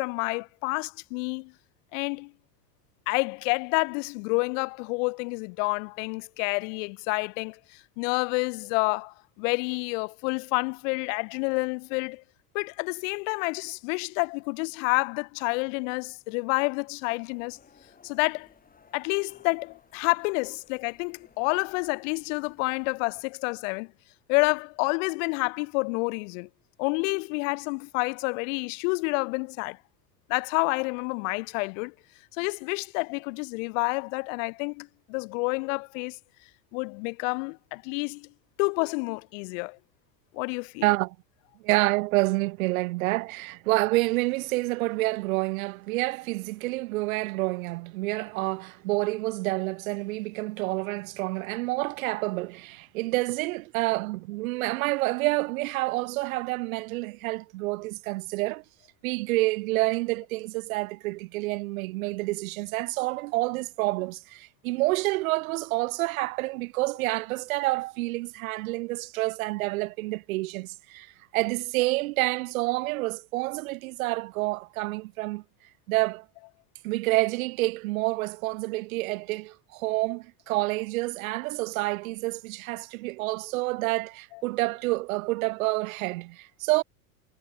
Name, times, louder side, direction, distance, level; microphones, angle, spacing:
voice 1, 0.0-1.5 1.9-2.3 3.1-7.6 8.0-12.2 12.5-17.6 18.0-18.5 18.9-23.9 24.3-26.5 26.8-29.8 30.3-31.9 32.4-36.2 36.7-38.3 38.6-39.8 40.3-40.8 84.3-84.4, left 32 dB, 65° left, 0.7 m, -29 dB
sound 1, 17.3-23.2, left 5 dB, 20° left, 6.7 m, -59 dB
voice 2, 40.8-41.2 41.6-58.6 59.0-75.4 75.9-76.3 76.8-86.8, right 21 dB, 75° right, 2.3 m, -28 dB
supercardioid pair, 115°, 42 cm